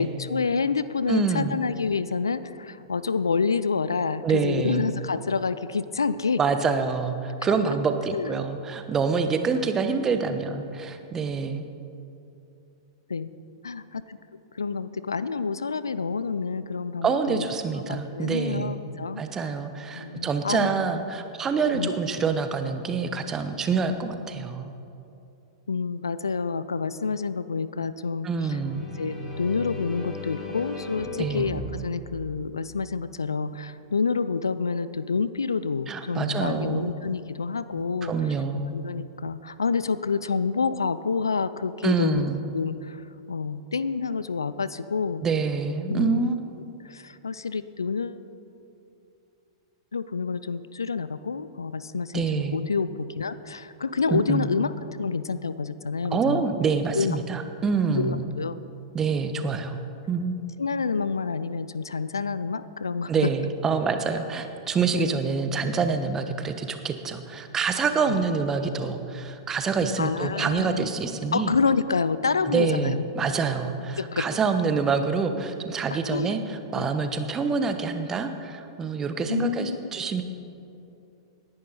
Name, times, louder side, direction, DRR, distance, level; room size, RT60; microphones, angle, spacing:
voice 1, 0.0-6.4 8.1-8.4 13.1-13.3 13.6-14.2 14.5-17.5 17.9-19.5 19.9-20.7 21.7-21.9 25.7-28.3 29.0-38.1 38.7-42.3 42.5-45.2 45.9-46.3 46.8-48.2 49.9-54.7 55.0-56.4 56.9-57.2 58.0-58.6 60.6-63.3 64.9-65.1 68.0-68.3 70.0-70.9 71.3-73.0 74.0-74.3 75.9-76.4 76.7-77.0 79.3-79.9, left 5 dB, 75° left, 15 dB, 0.4 m, -28 dB
voice 2, 1.1-1.6 4.2-4.9 6.4-11.6 17.0-18.8 19.2-24.7 28.2-28.8 31.2-31.5 35.9-36.9 37.7-38.7 41.8-42.4 45.2-46.4 52.1-52.6 54.1-54.6 56.1-58.3 58.9-59.8 60.1-60.4 63.1-71.5 72.5-80.2, right 5 dB, 20° right, 8 dB, 1.0 m, -26 dB
sound 1, 28.3-33.0, left 2 dB, ahead, 2.7 m, -37 dB
19.0 x 11.0 x 4.1 m, 2.8 s
figure-of-eight pair, 100°, 2 cm